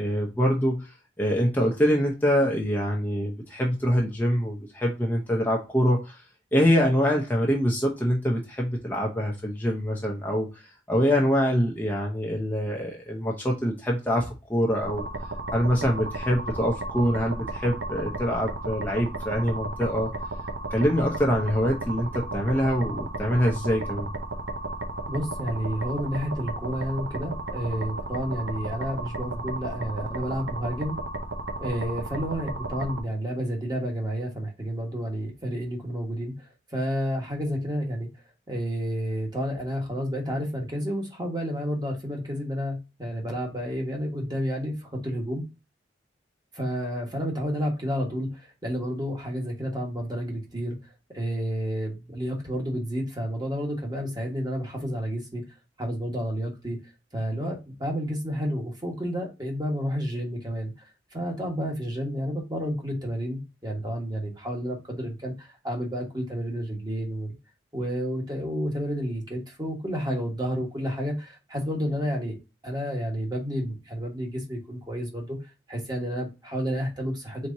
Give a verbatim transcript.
برضه آآ أنت قُلت لي إن أنت يعني بتحب تروح الgym وبتحب إن أنت تلعب كورة، إيه هي أنواع التمارين بالضبط اللي أنت بتحب تلعبها في الgym مثلًا أو أو إيه أنواع ال يعني ال الماتشات اللي بتحب تلعبها في الكورة أو هل مثلًا بتحب تقف جون، هل بتحب تلعب لعيب في أنهي منطقة؟ كلّمني أكتر عن الهوايات اللي أنت بتعملها وبتعملها إزاي كمان. بُص، يعني هو من ناحية الكورة يعني وكده آآ طبعًا يعني أنا مش باقف جون لأ، يعني أنا بالعب مهاجم آآ فاللي هو طبعًا يعني لعبة زي دي لعبة جماعية، فمحتاجين برضه يعني فريقين يكونوا موجودين، فحاجة زي كده يعني آآ طبعًا أنا خلاص بقيت عارف مركزي وصحابي بقى اللي معايا برضه عارفين مركزي إن أنا يعني بالعب بقى إيه، يعني قدّام يعني في خط الهجوم. ف فأنا متعوّد ألعب كده على طول، لإن برضه حاجة زي كده طبعًا بافضل أجري كتير، آآ لياقتي برضه بتزيد، فالموضوع ده برضه كان بقى مساعدني إن أنا باحافظ على جسمي، باحافظ برضه على لياقتي، فاللي هو باعمل جسم حلو، وفوق كل ده بقيت بقى باروح الgym كمان، فطبعًا بقى في الgym يعني باتمرّن كل التمارين، يعني طبعًا يعني باحاول إن أنا بقدر الإمكان أعمل بقى كل تمارين الرجلين وال و وت وتمارين الكتف وكل حاجة والضهر وكل حاجة، بحيث برضه إن أنا يعني أنا يعني بابني يعني بابني جسمي يكون كويس برضه، بحيث يعني إن أنا باحاول إن أنا أهتم بصحتي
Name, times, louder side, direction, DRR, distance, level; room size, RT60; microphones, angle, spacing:
voice 1, 0.0-6.2 6.5-10.6 10.9-15.1 15.5-20.1 20.7-24.1, equal, 10° left, -1 dB, 0.7 m, -25 dB
sound 1, 14.8-33.0, right 2 dB, 75° right, 0.8 m, -34 dB
voice 2, 25.1-31.0 31.6-36.3 36.7-38.1 38.5-45.4 46.5-50.8 51.1-55.4 55.8-56.8 57.1-60.7 61.1-67.3 67.7-72.4 72.6-75.4 75.7-77.5, equal, 25° right, 0 dB, 1.5 m, -30 dB
4.5 x 4.2 x 2.7 m, 0.27 s
head